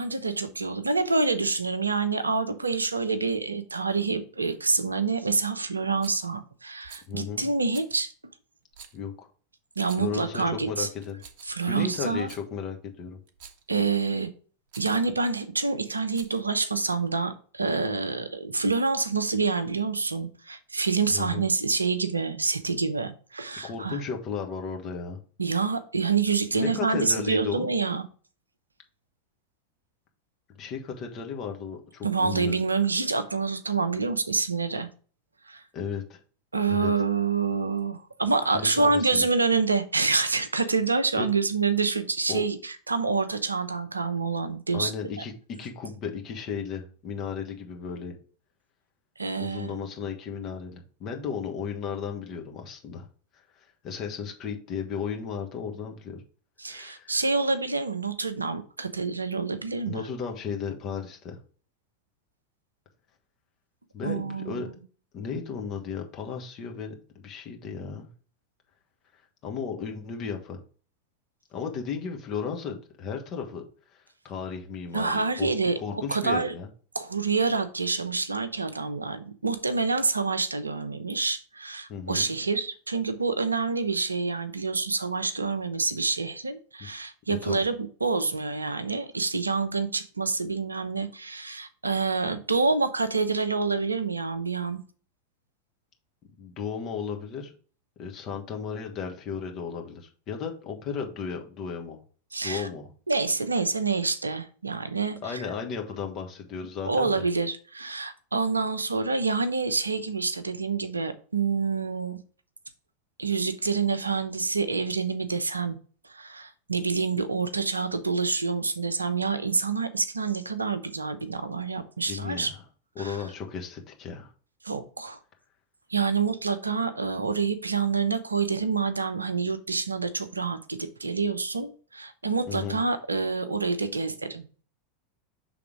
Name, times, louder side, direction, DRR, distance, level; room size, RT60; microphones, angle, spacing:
voice 1, 0.0-8.1 9.8-10.9 11.4-12.3 13.7-14.3 14.7-24.0 25.4-28.0 32.0-34.9 35.5-35.6 36.5-44.9 49.2-49.9 56.6-60.0 64.0-64.8 74.9-76.5 77.0-87.8 88.0-94.8 102.3-102.7 103.1-105.5 106.8-112.2 113.2-115.8 116.1-122.5 123.0-123.2 124.6-125.2 125.9-134.4, right 4 dB, 80° right, 11 dB, 0.5 m, -27 dB
Rattle, 6.0-6.3 6.8-7.1 7.7-7.9 8.7-9.0 9.7-10.2 11.0-11.6 12.1-12.5 13.3-13.7 14.7-14.9 16.0-16.5, right 7 dB, 50° right, 0.9 m, -48 dB
voice 2, 7.1-7.4 8.9-9.1 10.0-11.2 11.6-13.2 21.1-21.4 23.6-25.2 26.5-27.7 30.5-32.6 35.7-36.2 36.7-36.9 38.5-39.2 41.2-41.3 42.3-42.4 44.7-45.3 45.6-48.1 49.4-53.1 53.3-56.2 56.7-57.2 59.8-61.4 63.9-64.7 65.1-68.1 69.4-70.6 71.5-73.6 73.9-76.7 81.9-82.3 87.3-87.6 96.4-97.5 98.0-102.0 102.4-102.9 105.2-107.2 122.1-122.5 123.0-124.3 132.5-132.8, left 6 dB, 40° left, 3 dB, 1.3 m, -35 dB
5.9 x 3.5 x 4.9 m, 0.41 s
figure-of-eight pair, 85°, 0 cm